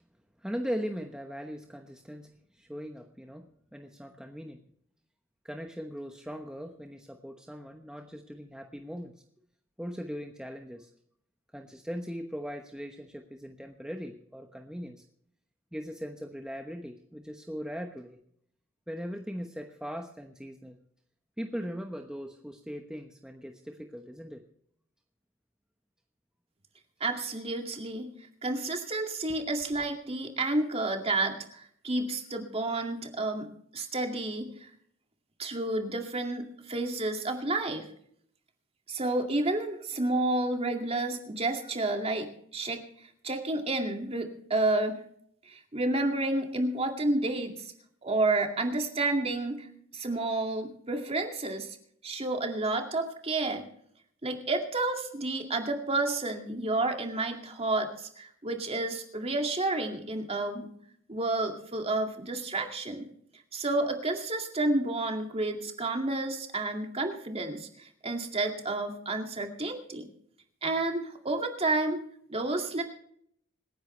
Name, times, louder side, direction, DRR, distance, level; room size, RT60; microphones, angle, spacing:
voice 1, 0.4-4.6 5.4-9.1 9.8-10.9 11.5-15.0 15.7-18.2 18.9-20.8 21.4-24.4, equal, 5° right, 4 dB, 1.0 m, -39 dB
voice 2, 27.0-28.1 28.4-34.7 35.4-37.9 38.9-42.3 42.5-42.8 43.2-45.0 45.5-47.7 48.0-49.7 49.9-51.8 52.0-53.6 54.2-60.7 61.1-63.1 63.5-70.1 70.6-72.0 72.3-72.8, right 2 dB, 30° right, 4 dB, 2.3 m, -30 dB
26.5 x 10.5 x 3.3 m, 0.67 s
head